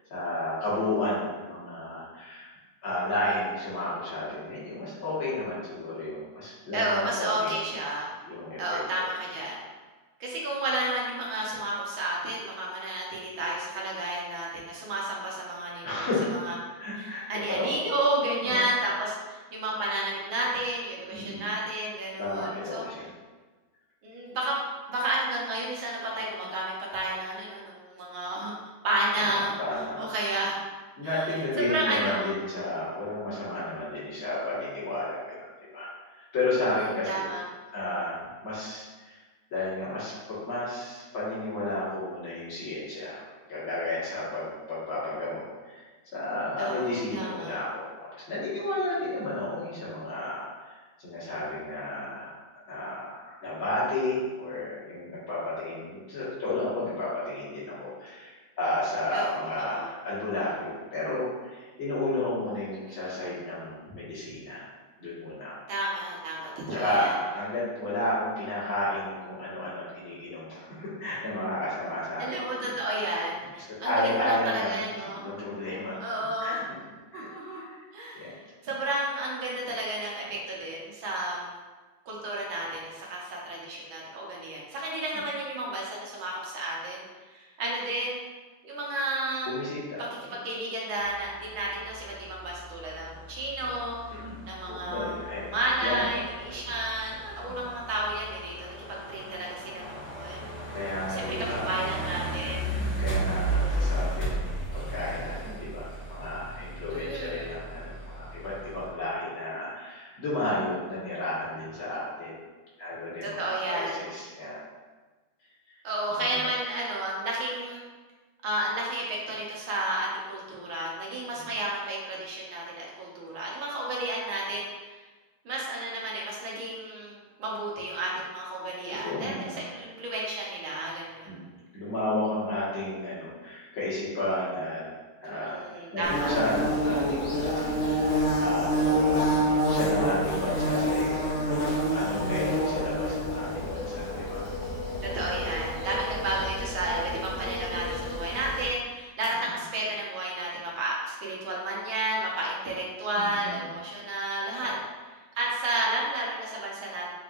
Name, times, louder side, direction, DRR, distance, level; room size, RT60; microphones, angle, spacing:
voice 1, 0.1-2.5 2.8-7.6 8.3-8.8 15.8-16.4 16.8-17.8 18.4-18.6 21.1-21.5 22.2-23.1 29.1-30.1 31.0-35.3 35.7-37.3 37.7-39.2 39.5-43.2 43.5-45.8 46.1-50.5 51.0-64.7 65.0-65.6 66.4-72.4 73.8-74.8 75.2-76.0 76.4-76.6 77.1-77.8 78.1-78.3 89.4-90.0 94.1-94.4 94.7-95.6 95.8-96.2 97.5-97.6 100.7-101.7 102.7-112.3 112.8-114.6 116.2-116.5 121.3-121.4 129.0-129.5 131.2-131.4 131.7-134.8 135.2-135.6 135.9-144.4 153.1-153.6, left 1 dB, 80° left, -9 dB, 2.5 m, -32 dB
voice 2, 6.7-8.1 8.6-9.6 10.2-16.6 17.0-22.8 24.0-24.6 24.9-28.5 28.8-30.6 31.0-32.3 37.1-37.4 46.6-47.6 59.1-59.9 62.9-63.0 65.7-67.1 72.2-75.3 76.0-76.6 77.1-77.7 77.9-81.5 82.1-87.0 87.3-88.2 88.6-89.6 90.4-94.2 94.5-95.2 95.5-100.4 101.1-102.7 103.4-103.9 106.9-107.5 113.2-114.0 115.8-117.8 118.4-125.0 125.5-131.3 135.2-136.4 145.0-154.7 155.1-157.1, right 1 dB, 75° right, -3 dB, 1.7 m, -32 dB
sound 1, 91.0-108.9, right 1 dB, 30° left, 1.1 m, -35 dB
Bird / Buzz, 136.0-148.7, equal, 60° left, 0.7 m, -28 dB
5.6 x 3.4 x 2.5 m, 1.3 s
omnidirectional pair, 2.2 m